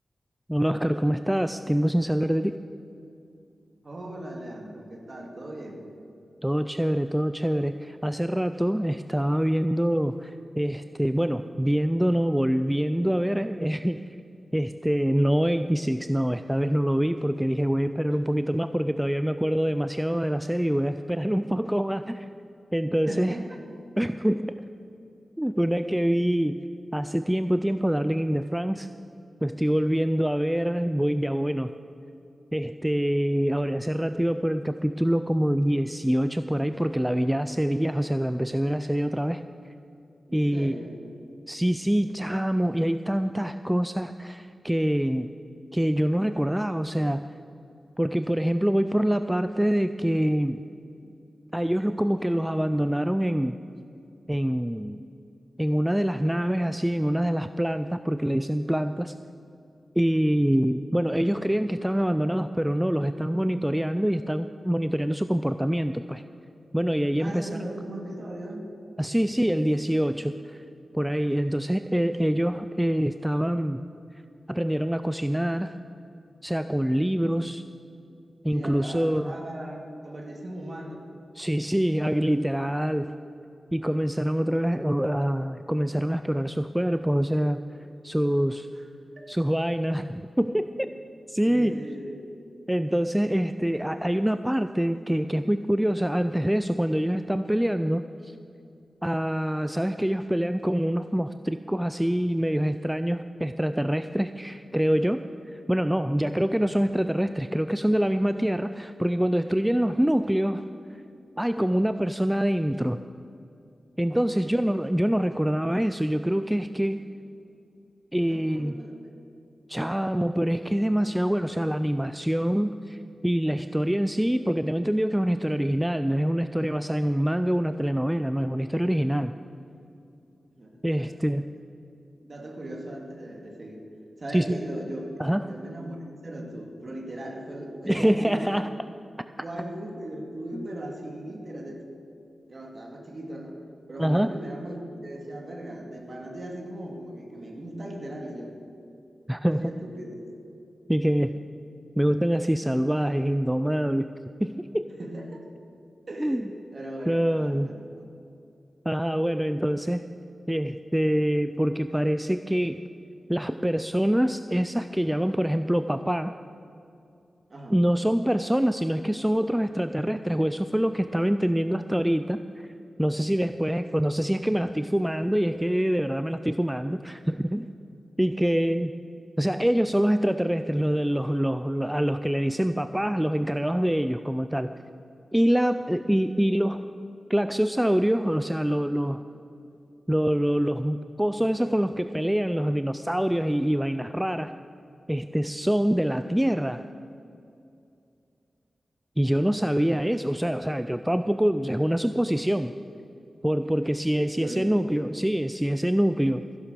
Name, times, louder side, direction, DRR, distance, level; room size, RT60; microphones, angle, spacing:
voice 1, 0.5-2.6 6.4-14.0 14.5-22.3 22.7-23.4 24.0-24.6 25.4-26.6 26.9-28.9 29.4-31.7 32.5-39.4 40.3-40.7 41.5-45.3 45.7-47.2 48.0-50.6 51.5-53.6 54.3-55.0 55.6-59.1 60.0-66.2 66.7-67.6 69.0-70.6 70.9-73.8 74.5-75.7 76.4-77.6 78.4-79.4 81.3-83.1 83.7-87.6 88.0-88.7 89.3-91.0 91.3-91.8 92.7-98.3 99.0-110.7 111.4-113.0 114.0-117.0 118.1-118.8 119.7-129.3 130.8-131.5 134.3-134.6 135.2-135.5 137.9-138.7 140.5-140.7 144.0-144.3 149.3-149.7 150.9-151.3 152.0-154.1 154.4-154.9 156.2-156.4 157.1-157.7 158.9-160.0 160.5-162.8 163.3-166.3 167.7-172.7 173.0-177.7 178.2-178.9 179.4-184.7 185.3-186.8 187.3-189.2 190.1-194.5 195.1-196.8 199.2-202.7 203.4-206.4, equal, 5° right, 9 dB, 0.4 m, -25 dB
voice 2, 3.8-5.8 23.1-23.6 40.3-40.9 67.2-68.7 78.5-81.0 82.5-82.8 89.2-89.3 91.4-92.2 114.4-114.7 118.2-118.9 130.5-131.1 132.2-133.8 134.2-135.1 135.4-138.7 139.4-141.8 142.5-143.6 143.9-148.5 149.6-150.2 155.0-155.4 156.1-156.4 156.7-158.0 167.5-167.8 204.1-204.7, right 1 dB, 40° right, 1 dB, 2.3 m, -38 dB
14.5 x 11.0 x 6.8 m, 2.5 s
wide cardioid pair, 135°, 0 cm